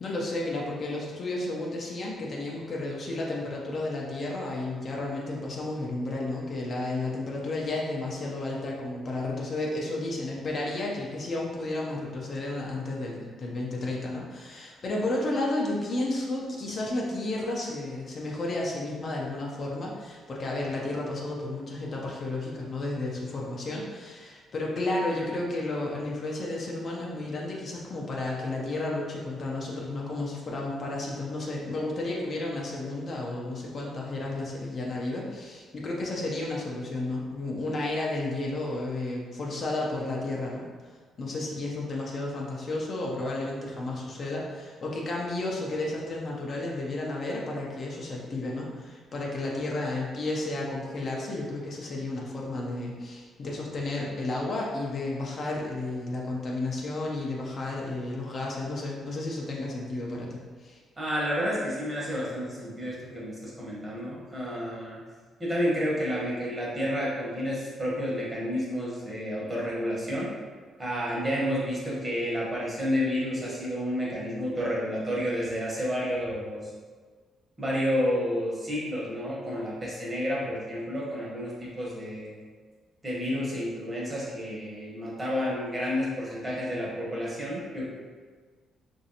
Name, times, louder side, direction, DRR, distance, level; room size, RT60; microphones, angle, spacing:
voice 1, 0.0-40.7 41.2-60.8, left 2 dB, 50° left, -3 dB, 0.5 m, -32 dB
voice 2, 61.0-65.0 65.4-70.3 70.8-76.7 77.6-82.3 83.0-87.9, equal, 25° right, -6 dB, 1.1 m, -30 dB
3.0 x 2.6 x 2.8 m, 1.5 s
cardioid pair, 90°, 0 cm